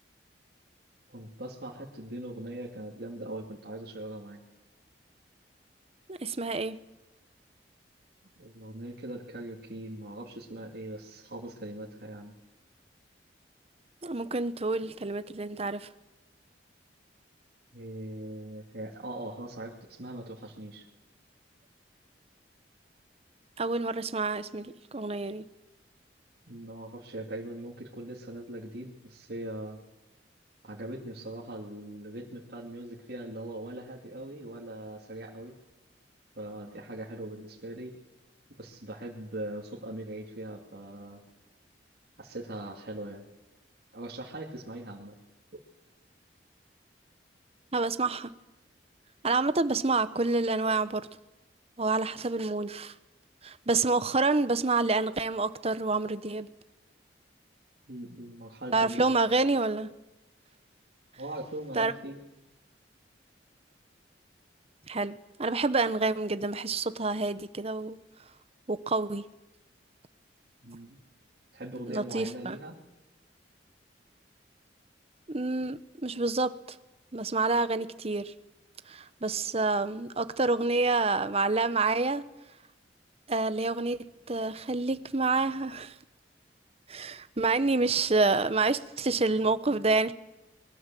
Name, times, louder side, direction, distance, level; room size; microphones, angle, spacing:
voice 1, 1.1-4.4 8.4-12.3 17.7-20.9 26.5-29.8 30.6-35.5 36.4-37.9 38.6-41.2 42.2-43.3 43.9-45.2 57.9-59.2 61.2-62.2 70.6-71.0 71.5-72.8, right 1 dB, 55° right, 2.7 m, -41 dB
voice 2, 6.1-6.8 14.0-15.9 23.6-25.5 47.7-48.3 49.2-51.1 51.8-52.9 53.4-56.5 58.7-59.9 61.7-61.9 64.9-68.0 68.7-69.2 71.9-72.6 75.3-76.8 77.1-78.3 78.9-82.2 83.3-86.0 86.9-90.1, right 3 dB, 35° right, 1.0 m, -28 dB
24.5 x 21.5 x 7.7 m
head